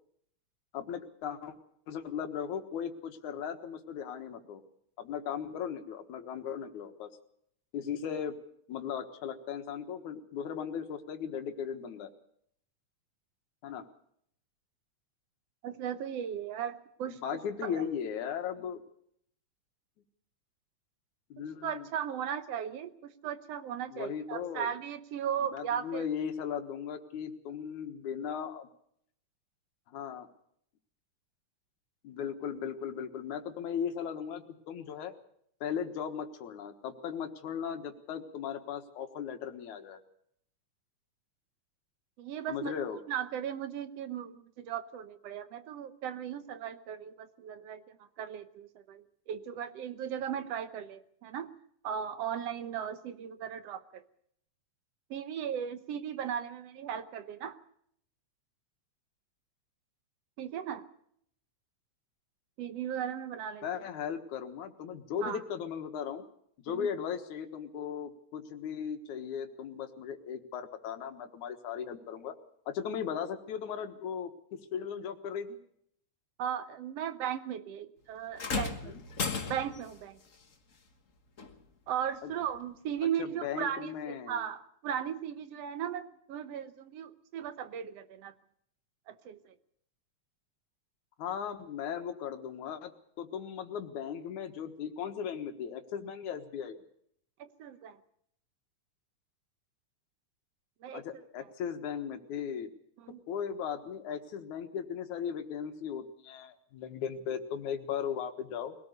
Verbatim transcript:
अपने काम से मतलब रखो, कोई कुछ कर रहा है तुम उस पर ध्यान ही मत दो। अपना काम करो निकलो, अपना काम करो निकलो बस। इसी से मतलब अच्छा लगता है इंसान को, फिर दूसरे बंदे भी सोचता है कि डेडिकेटेड बंदा है है ना। असला तो यही है यार, कुछ बाकी तो यही है यार अब। कुछ तो हम्म, अच्छा होना चाहिए, कुछ तो अच्छा होना वही चाहिए, तो। अब सैलरी अच्छी हो मैं तो या तुम्हें फिर। यही सलाह दूंगा कि तुम बिना, हाँ बिल्कुल बिल्कुल बिल्कुल, मैं तो तुम्हें यही सलाह दूंगा कि तुम जो है पहले जॉब मत छोड़ना, तब तक मत छोड़ना जब तक तुम्हारे पास ऑफर लेटर नहीं आ जाए। ये बस समझ रहे हो। मजबूर ना करे मुझे कि मु- मुझे जॉब छोड़नी पड़े। अब मैं तो कर रही हूँ, सरवाइव कर रही हूँ, बस लग रहा है कि हाँ कर लेती हूँ सरवाइव। एक जगह, एक दो जगह मैं ट्राई कर लेती है ना, ऑनलाइन सीवी वगैरह ड्रॉप कर। सीवी सीवी बनाने में मेरी हेल्प कर देना, ठीक है ना। सीवी वगैरह मैं बना मैं लेती हूँ। हेल्प करूंगा तुम्हें, जो भी हाँ। दिक्कत हो मैं बता रहा हूँ। जो भी हम्म। एडवाइस चाहिए तुमको, कुछ भी चाहिए तुम बस मुझे एक बार बताना, मैं तुम्हारी सारी हेल्प करूंगा। अच्छा तुम ये बता सकती हो तुम्हारा वो किस फील्ड में तुम जॉब कर रही थी। अ, मैं बैंक में थी, बैंक में हूँ, बैंक में हूँ, बैंक। और अ- सुनो, सीवी अच्छा मेरी जो बैंक पुरानी से, में। हाँ पुरानी सीवी जो है ना, मैं तुम्हें भेज दूंगी, उसे बस अपडेट कर देना तुम अच्छे से। हाँ मैं वो कर दूंगा। तो तुम मतलब बैंक में जो थी, कौन से बैंक में थी, एक्सिस बैंक या एसबीआई। Axis bank. मैं अच्छा एक्सिस बैंक। एक्सिस बैंक में थी। तो हम्म। कोई बात नहीं, एक्सिस बैंक की इतनी सारी वैकेंसी होती हैं लिंक्डइन पे, तुम एक बार वहां पे जाओ।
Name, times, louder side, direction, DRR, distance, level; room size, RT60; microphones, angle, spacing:
voice 1, 0.7-1.5 1.9-4.6 5.0-7.1 7.7-8.4 8.7-12.1 13.6-13.8 17.1-18.8 21.3-21.9 23.9-24.7 25.5-28.7 29.9-30.3 32.0-35.1 35.6-40.0 42.5-43.0 63.6-66.2 66.6-72.3 72.7-75.6 78.8-79.0 82.2-82.3 83.2-84.5 91.2-92.9 93.2-96.8 100.9-102.7 103.3-108.8, left 8 dB, 80° left, 7 dB, 2.9 m, -37 dB
voice 2, 15.6-17.8 21.4-26.1 42.2-51.5 51.8-54.0 55.1-57.6 60.4-60.9 62.6-63.8 65.2-65.4 66.7-66.9 76.4-79.0 79.5-80.2 81.9-88.3 89.1-89.6 97.4-98.0 100.8-101.0 103.0-103.2, right 9 dB, 65° right, 11 dB, 1.8 m, -37 dB
sound 1, 78.4-79.9 81.4-81.5 82.4-82.5, left 4 dB, 40° left, 1.3 m, -34 dB
22.5 x 17.5 x 6.7 m, 0.69 s
omnidirectional pair, 3.4 m